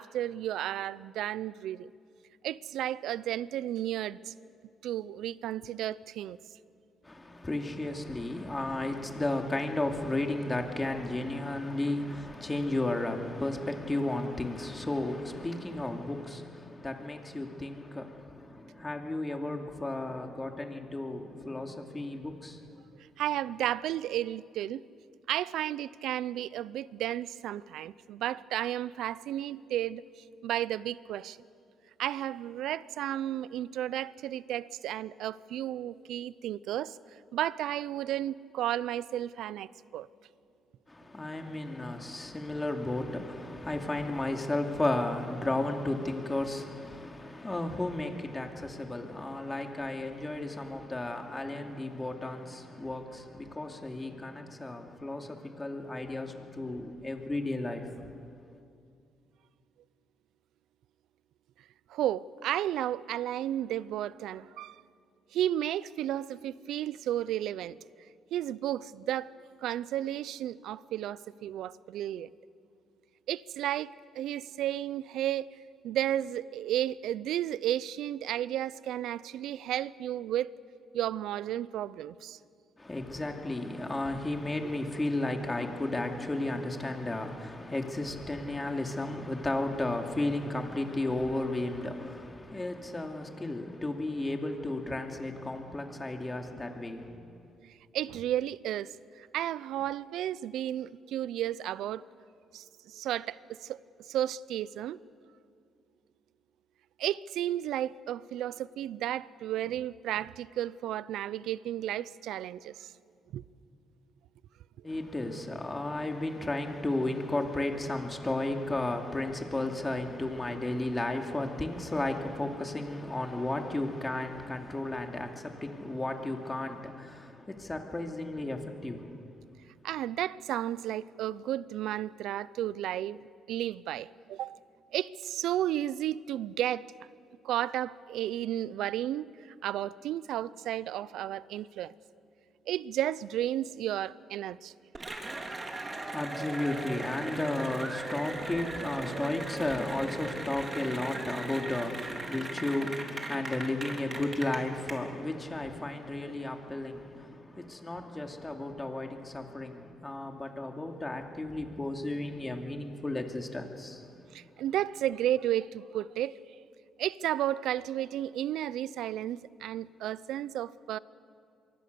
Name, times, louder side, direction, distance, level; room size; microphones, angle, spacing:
voice 1, 0.0-1.9 2.4-4.3 4.8-6.4 23.2-24.8 25.3-31.4 32.0-37.0 37.3-40.1 61.9-64.8 65.3-67.8 68.3-69.3 69.6-72.3 73.3-75.6 75.8-80.5 80.9-82.4 97.6-102.0 102.5-105.0 107.0-112.9 113.3-113.4 129.8-134.6 134.9-136.9 137.4-141.9 142.7-144.7 164.3-166.4 167.0-171.0, right 12 dB, 85° right, 0.5 m, -33 dB
voice 2, 7.0-22.6 40.9-58.0 82.8-97.3 114.8-129.3 146.0-164.2, left 2 dB, 20° left, 2.6 m, -34 dB
Cheering / Applause, 144.9-154.9, right 2 dB, 25° right, 3.4 m, -38 dB
25.5 x 23.5 x 6.9 m
cardioid pair, 90°, 0 cm